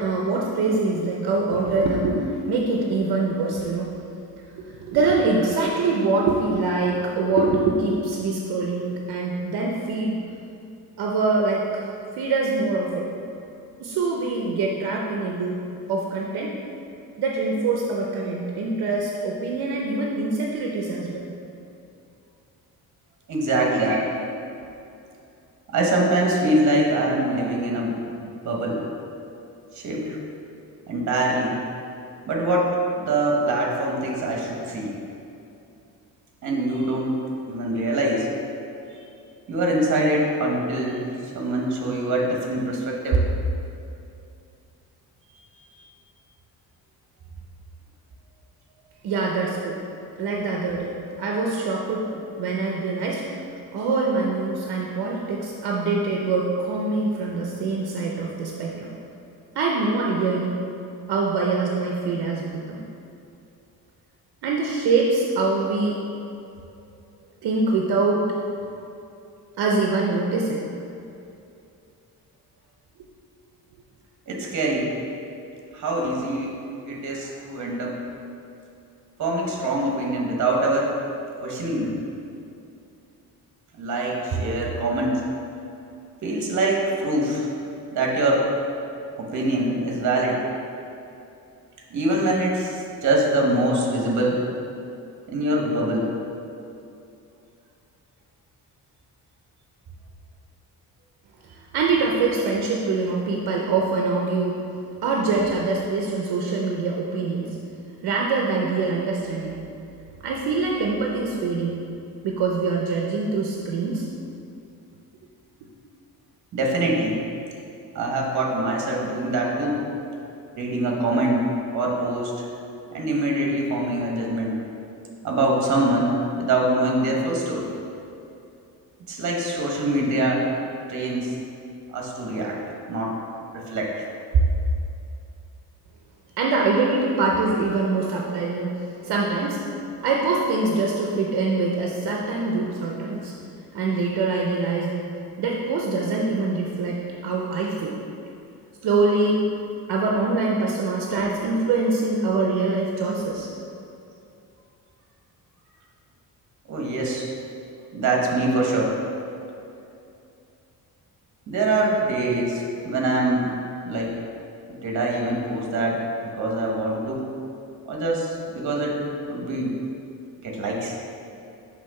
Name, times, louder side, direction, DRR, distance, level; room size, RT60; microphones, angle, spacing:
voice 1, 0.0-3.9 4.6-10.2 11.0-11.8 12.1-13.1 13.8-15.6 15.9-16.5 17.2-21.3 23.6-24.2 49.0-49.8 50.2-53.2 53.7-58.9 59.6-60.5 61.1-62.8 64.4-66.0 67.4-68.2 69.6-70.7 101.7-104.6 105.0-107.6 108.0-109.6 110.2-111.8 112.2-114.1 136.4-139.6 140.0-143.3 143.7-145.0 145.4-148.0 148.8-149.5 149.9-153.5, right 3 dB, 75° right, -1 dB, 0.7 m, -24 dB
voice 2, 23.3-23.9 25.7-27.9 28.2-28.8 29.7-30.2 30.9-31.6 32.3-32.7 33.0-34.9 36.4-37.1 37.5-38.3 39.5-43.2 45.3-45.4 45.8-45.9 74.3-74.9 75.7-76.6 76.9-77.9 79.2-80.9 81.4-82.0 83.8-85.2 86.2-87.5 87.9-88.5 89.2-90.4 91.9-94.4 95.3-96.1 116.5-117.2 117.9-119.8 120.6-122.3 122.9-124.6 125.2-127.8 129.1-130.5 130.9-131.4 131.9-132.5 132.9-133.1 133.5-133.9 134.3-134.4 156.7-157.3 157.9-158.9 161.5-163.6 163.8-164.1 164.7-167.2 167.9-169.0 169.3-169.7 170.4-171.0, right 2 dB, 50° right, -1 dB, 1.0 m, -24 dB
5.7 x 3.4 x 5.3 m, 2.6 s
cardioid pair, 175°, 39 cm